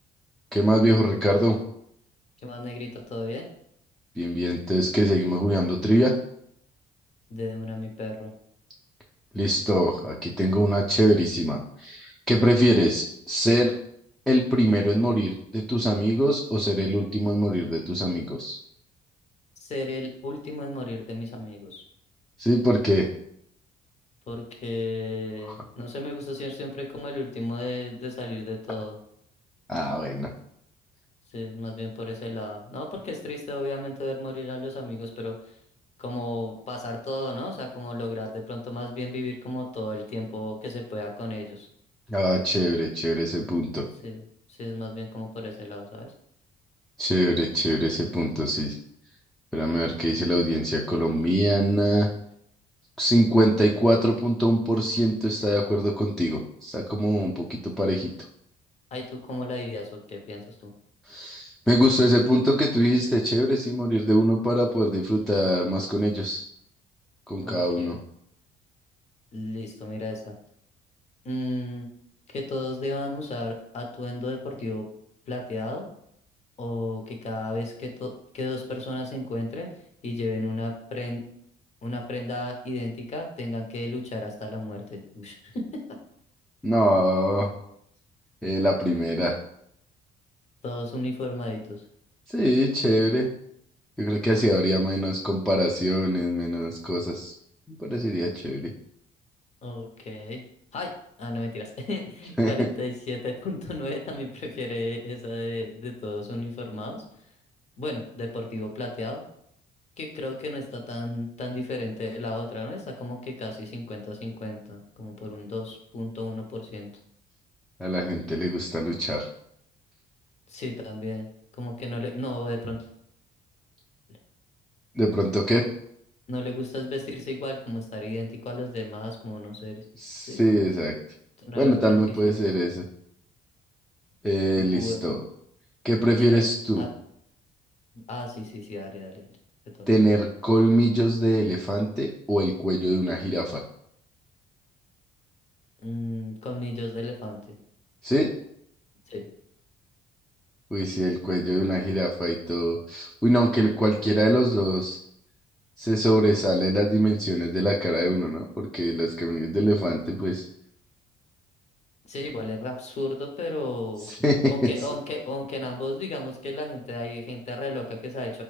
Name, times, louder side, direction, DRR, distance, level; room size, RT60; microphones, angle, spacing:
voice 1, 0.5-1.6 4.2-6.1 9.3-13.7 14.3-18.6 22.4-23.1 29.7-30.3 42.1-43.8 47.0-48.7 49.5-52.1 53.0-58.1 61.1-66.4 67.3-68.0 86.6-87.5 88.4-89.4 92.3-93.3 94.0-97.3 97.7-98.7 102.4-102.7 117.8-119.3 125.0-125.6 130.0-130.9 131.6-132.8 134.2-135.2 135.8-136.9 139.9-143.6 148.0-148.3 150.7-155.0 155.8-160.5 164.1-164.5, equal, ahead, -1 dB, 0.3 m, -23 dB
voice 2, 2.4-3.5 7.3-8.3 19.6-21.8 24.3-29.0 31.3-35.6 36.0-41.7 44.0-44.2 44.5-46.1 58.9-60.7 67.4-68.0 69.3-70.3 71.2-71.9 72.3-74.8 75.3-75.9 76.6-79.7 80.0-81.2 81.8-86.0 90.6-91.9 99.6-100.4 100.7-100.9 101.2-107.0 107.8-109.2 110.0-116.9 120.5-121.3 121.6-122.9 126.3-129.8 130.2-130.7 131.4-132.5 134.5-135.0 136.1-136.4 136.8-136.9 138.1-139.3 145.8-147.4 149.1-149.3 162.1-164.1 164.4-168.4, left 2 dB, 40° left, 2 dB, 0.8 m, -33 dB
3.9 x 2.3 x 3.2 m, 0.71 s
cardioid pair, 110°, 17 cm